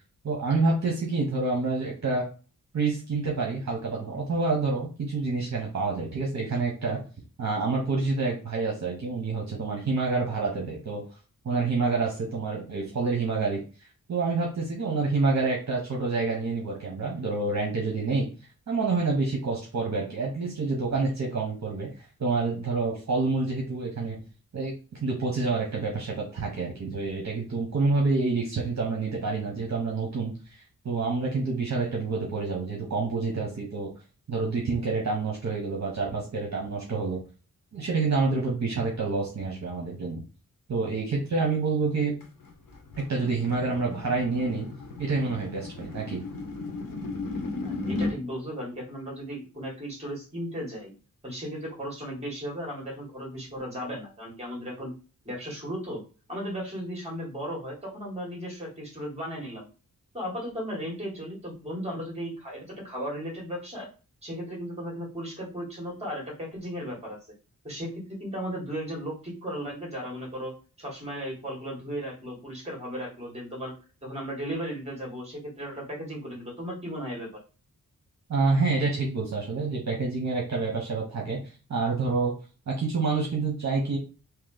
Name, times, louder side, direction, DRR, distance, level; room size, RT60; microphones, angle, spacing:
voice 1, 0.2-2.3 2.7-7.0 7.4-11.0 11.4-13.6 14.1-18.3 18.7-24.2 24.5-24.7 25.0-33.9 34.3-37.2 37.7-40.2 40.7-42.1 43.1-44.7 45.0-46.2 78.3-81.4 81.7-82.3 82.7-84.0, right 3 dB, 50° right, -1 dB, 1.0 m, -28 dB
sound 1, 42.2-48.2, left 3 dB, 70° left, 1.0 m, -35 dB
voice 2, 47.6-50.9 51.2-54.9 55.2-56.0 56.3-59.7 60.1-63.9 64.2-67.2 67.6-70.5 70.8-73.7 74.0-77.4, equal, 20° right, -1 dB, 1.9 m, -36 dB
3.1 x 2.9 x 3.8 m, 0.35 s
wide cardioid pair, 140°, 34 cm